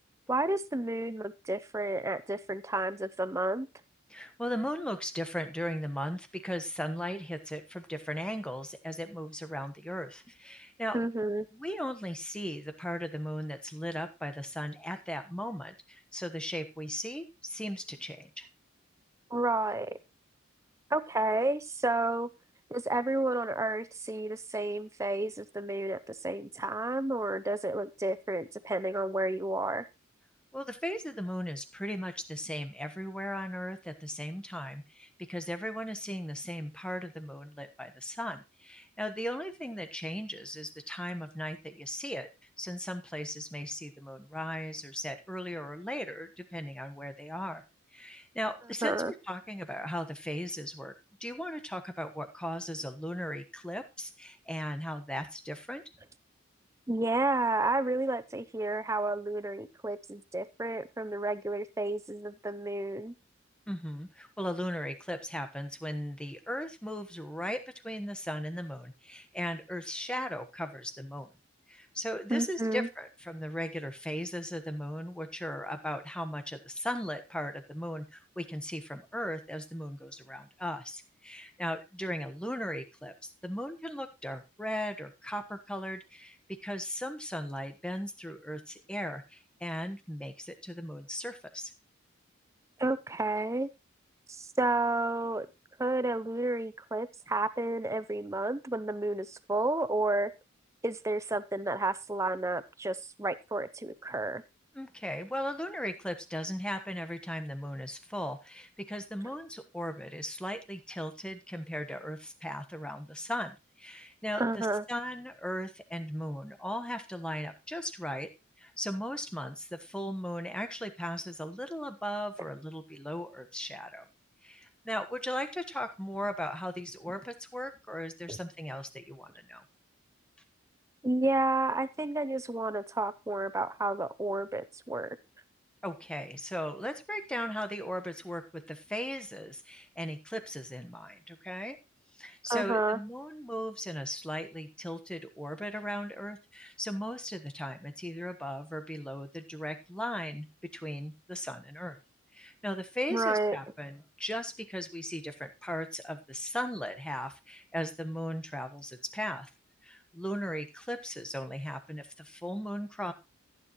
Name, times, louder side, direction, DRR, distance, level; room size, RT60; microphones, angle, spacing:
voice 1, 0.3-3.7 10.9-11.5 19.3-19.9 20.9-22.3 22.7-29.9 48.8-49.1 56.9-63.1 72.3-72.9 92.8-93.7 94.3-95.5 95.8-100.3 100.8-104.4 114.4-114.8 128.3-128.4 131.0-135.2 142.5-143.0 153.1-153.6, right 2 dB, 15° right, 14 dB, 0.7 m, -31 dB
voice 2, 4.1-11.0 11.5-18.5 30.5-42.3 42.6-47.6 47.9-50.9 51.2-55.8 63.7-71.3 71.7-91.7 104.7-118.3 118.6-124.0 124.4-129.6 135.8-141.8 142.2-152.0 152.3-159.5 159.8-163.1, equal, 5° left, 8 dB, 1.2 m, -37 dB
14.5 x 9.9 x 3.1 m, 0.27 s
head